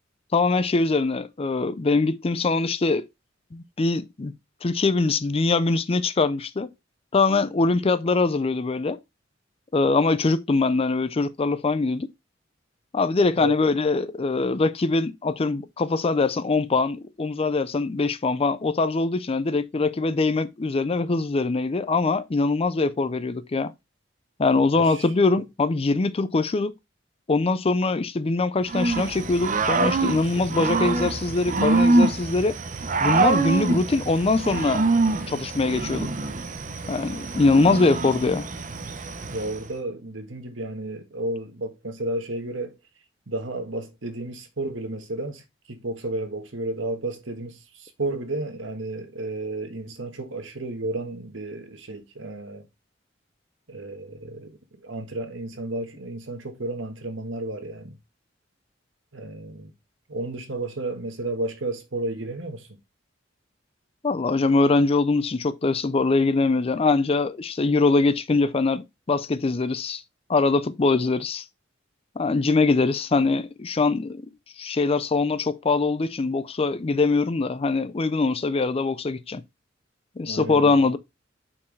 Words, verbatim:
Tamamen şey üzerine. e, Benim gittiğim salon işte bir Türkiye birincisi, dünya birincisi ne çıkarmıştı? Tamamen olimpiyatlara hazırlıyordu böyle. E, Ama çocuktum ben de hani böyle çocuklarla falan gidiyorduk. Abi direkt hani böyle e, rakibin atıyorum kafasına dersen on puan, omuzuna dersen beş puan falan o tarz olduğu için hani direkt rakibe değmek üzerine ve hız üzerineydi. Ama inanılmaz bir efor veriyorduk ya. Yani o zaman hatırlıyorum abi yirmi tur koşuyorduk. Ondan sonra işte bilmem kaç tane şınav çekiyorduk. Sonra işte inanılmaz bacak egzersizleri, karın egzersizleri. Bunlar günlük rutin. Ondan sonra çalışmaya geçiyorduk. Yani inanılmaz bir efordu ya. Ya orada dediğin gibi yani o bak mesela şeye göre daha basit dediğimiz spor bile mesela kickboksa veya boksa göre daha basit dediğimiz spor bile yani e, insanı çok aşırı yoran bir şey. E, e, antre, insan daha insan çok yoran antrenmanlar var yani. E, Onun dışında başka mesela başka sporla ilgileniyor musun? Vallahi hocam öğrenci olduğumuz için çok da sporla ilgilenemiyoruz. Yani anca işte Euroleague'e çıkınca Fener basket izleriz. Arada futbol izleriz. Ha, Cime gideriz. Hani şu an şeyler salonlar çok pahalı olduğu için boksa gidemiyorum da hani uygun olursa bir arada boksa gideceğim. E, Sporda Aynen. anladım.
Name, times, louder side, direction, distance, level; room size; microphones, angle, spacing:
voice 1, 0.3-3.1 3.5-4.3 4.6-6.7 7.1-9.0 9.7-12.1 12.9-23.7 24.4-26.7 27.3-32.6 33.0-34.8 35.3-36.1 36.9-38.5 64.0-70.0 70.3-71.4 72.2-74.2 74.6-79.4 80.2-81.0, left 3 dB, 30° left, 0.4 m, -23 dB
voice 2, 24.7-25.0 39.3-42.7 43.3-45.4 45.7-52.7 53.7-57.9 59.1-59.7 60.1-62.7 80.2-80.9, right 2 dB, 75° right, 1.4 m, -32 dB
Growling / Cricket, 28.7-39.6, right 3 dB, 40° right, 0.7 m, -25 dB
8.5 x 4.5 x 3.2 m
head